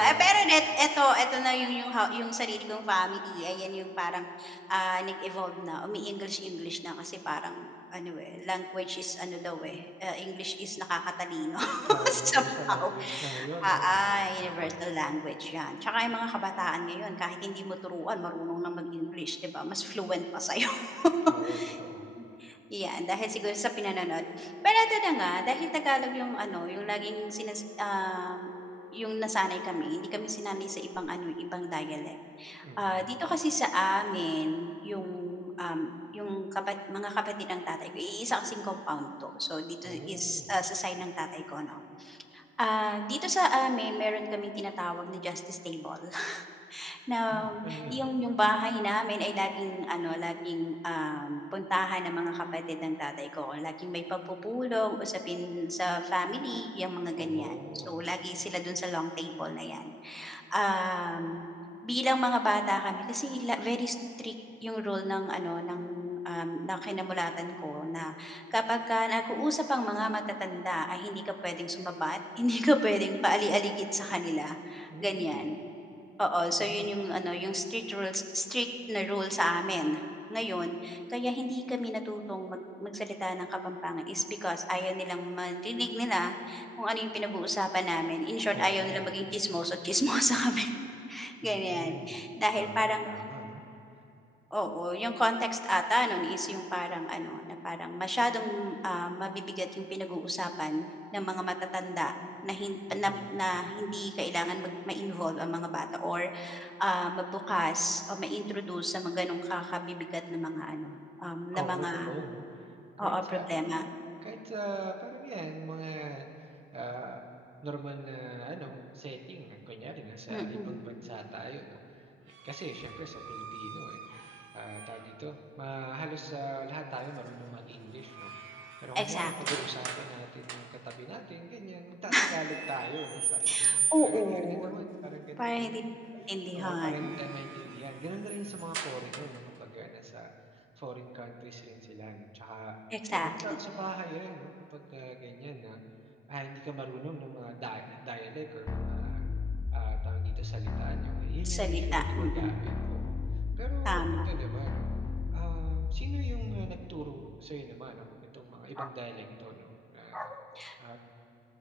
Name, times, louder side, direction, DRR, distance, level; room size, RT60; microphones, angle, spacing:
voice 1, 0.0-12.4 12.7-21.1 21.4-21.7 22.2-28.5 28.9-46.4 46.7-61.4 61.8-64.3 64.6-75.6 76.2-80.0 80.3-90.7 91.1-93.1 94.5-102.1 102.4-112.1 113.0-113.9 120.3-120.8 128.9-129.3 132.1-132.3 133.5-134.8 135.4-135.8 136.1-137.2 142.9-143.6 151.4-152.5 153.8-154.2 158.8-158.9 160.1-160.8, equal, ahead, 3 dB, 1.2 m, -32 dB
voice 2, 11.8-14.7 21.3-22.1 32.6-33.0 39.8-40.5 47.3-48.0 57.2-58.0 74.9-75.4 76.5-76.9 88.5-89.1 91.4-92.1 92.5-93.6 102.9-103.3 111.5-112.8 113.0-113.9 114.2-117.2 117.6-122.1 122.4-128.3 128.8-135.9 136.2-142.8 143.1-145.8 146.3-149.3 149.7-154.9 155.3-160.3 160.8-161.0, right 2 dB, 30° right, 5 dB, 1.5 m, -42 dB
Telephone, 24.2-31.0, left 3 dB, 85° left, 1.7 m, -51 dB
sound 1, 122.3-125.2 127.0-127.3 127.7-130.2 130.4-131.0 132.5-134.4 136.7-139.6, right 8 dB, 80° right, 0.8 m, -37 dB
sound 2, 148.7-156.7, left 4 dB, 20° left, 0.3 m, -33 dB
19.0 x 17.0 x 3.4 m, 2.7 s
cardioid pair, 90°, 20 cm